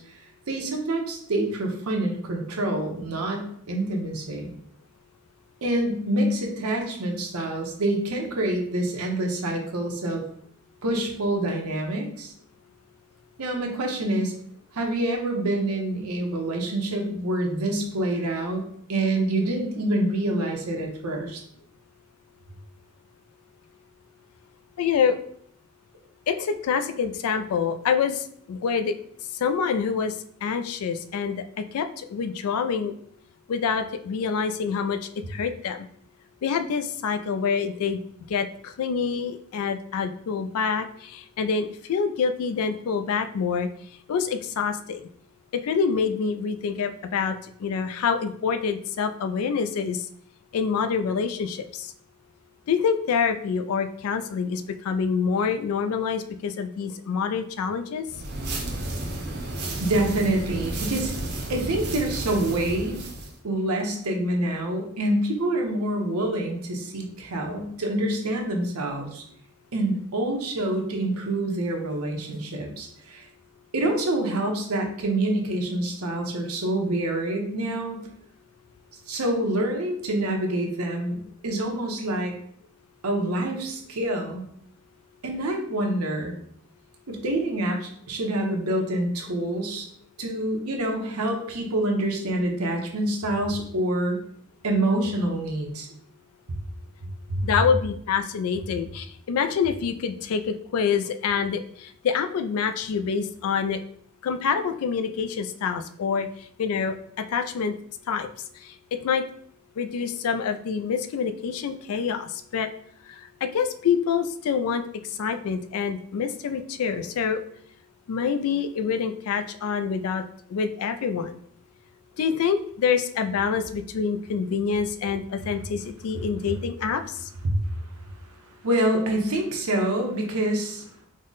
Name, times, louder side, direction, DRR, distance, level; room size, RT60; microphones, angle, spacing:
voice 1, 0.5-4.5 5.6-10.2 10.8-12.3 13.4-14.3 14.7-18.6 18.9-21.4 59.8-61.1 61.5-63.0 63.4-69.2 69.7-73.2 73.7-78.0 79.1-81.2 81.4-82.3 83.0-84.4 85.2-86.3 87.1-89.9 90.2-94.2 94.6-95.9 97.3-97.5 127.4-127.5 128.6-130.8, right 1 dB, 80° right, 2 dB, 0.8 m, -26 dB
voice 2, 24.8-25.2 26.3-28.9 29.4-30.1 30.4-31.4 31.7-32.9 33.5-35.8 36.4-38.0 38.3-43.7 44.1-45.0 45.6-50.0 50.5-51.9 52.7-58.0 97.4-103.8 104.2-106.3 106.6-106.9 107.3-107.7 108.1-108.3 108.9-109.2 109.8-112.7 113.4-114.8 115.2-117.4 118.1-120.2 120.5-121.3 122.2-127.3, left 6 dB, 75° left, 9 dB, 0.3 m, -26 dB
sound 1, 58.1-63.3, right 1 dB, 50° right, 0.6 m, -32 dB
3.6 x 2.1 x 3.8 m, 0.63 s
head